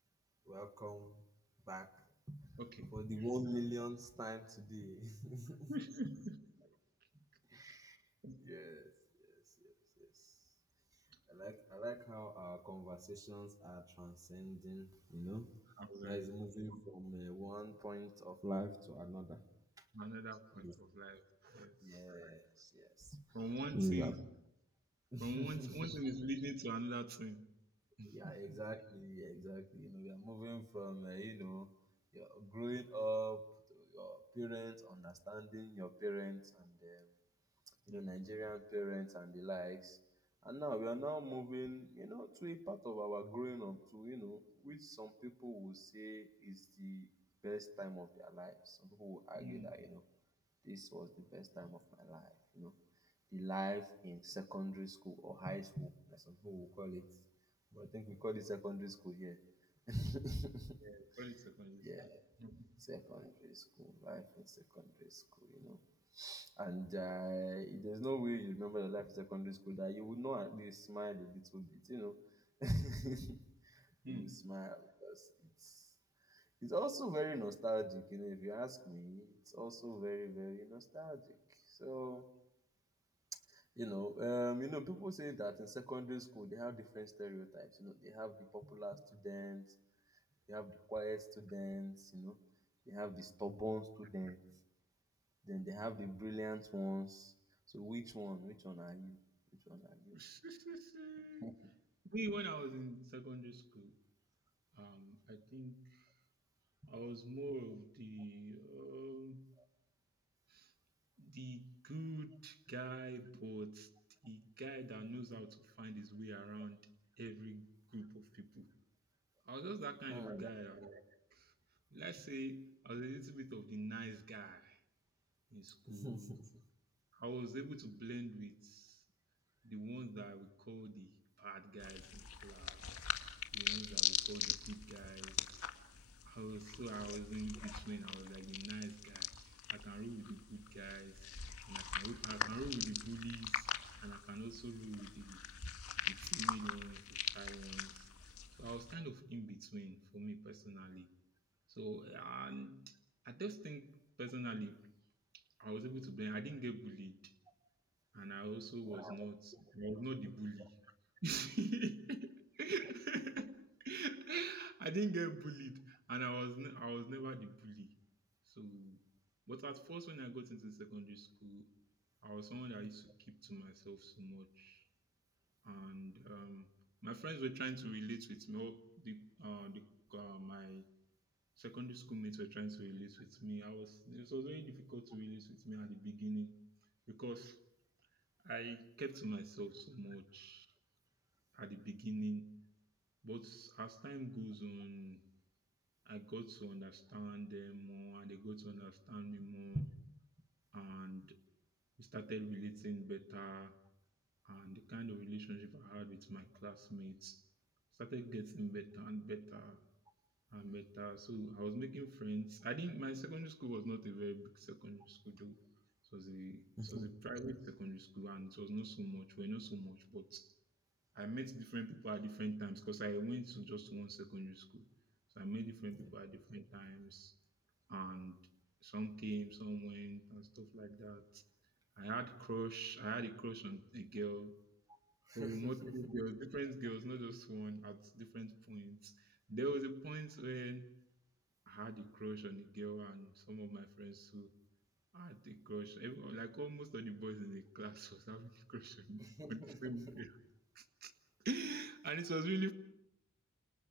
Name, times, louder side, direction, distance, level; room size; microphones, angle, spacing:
voice 1, 0.5-1.1 1.7-1.9 2.3-5.7 7.5-8.0 8.4-8.9 9.3-9.7 10.0-10.3 11.3-15.5 16.0-19.4 20.6-20.7 21.8-23.2 23.7-24.1 25.1-26.0 28.0-31.7 32.1-33.4 33.7-37.1 37.9-40.0 40.4-47.1 47.4-50.0 50.6-52.7 53.3-57.0 57.7-59.4 59.9-60.8 61.1-61.2 61.8-62.2 62.8-65.8 66.1-72.2 72.6-75.3 75.6-75.9 76.3-81.4 81.7-82.2 83.5-89.6 90.5-92.4 92.9-94.4 95.4-97.3 97.7-99.2 99.7-100.2 101.4-101.5 120.1-120.5 125.9-126.4 158.9-159.3 199.7-199.9 216.8-217.1 226.0-226.1 235.3-235.7 249.2-249.8, right 1 dB, 15° right, 1.7 m, -45 dB
voice 2, 2.6-3.3 5.7-6.4 8.2-8.5 15.8-16.3 16.7-16.8 19.9-22.0 23.3-24.2 25.2-27.5 28.0-28.6 37.9-38.2 49.3-49.9 60.8-61.9 62.4-62.7 74.0-74.4 100.1-101.6 102.1-104.0 104.7-106.0 106.9-109.5 110.5-110.7 111.2-113.9 114.2-116.8 117.2-118.7 119.5-121.0 121.3-121.5 121.9-124.8 125.5-126.4 127.1-129.0 129.6-132.8 133.5-135.6 136.3-141.2 141.7-143.7 144.0-145.4 146.1-148.1 148.5-151.1 151.7-153.0 153.2-154.8 155.3-157.3 158.1-160.7 161.2-168.0 168.5-169.0 169.5-171.7 172.2-174.8 175.6-176.7 177.0-180.9 181.6-186.6 187.1-187.6 188.4-190.7 191.5-192.6 193.2-195.2 196.0-199.8 200.7-201.4 202.0-203.8 204.4-207.4 208.0-209.8 210.5-215.6 216.1-220.5 221.1-224.9 225.3-227.3 227.9-228.4 228.8-231.4 232.0-234.6 235.3-240.9 241.7-244.5 245.1-250.4 250.7-251.1 251.4-252.7, right 2 dB, 45° right, 1.6 m, -45 dB
sound 1, 131.8-148.9, left 9 dB, 80° left, 1.9 m, -43 dB
30.0 x 28.0 x 5.1 m
head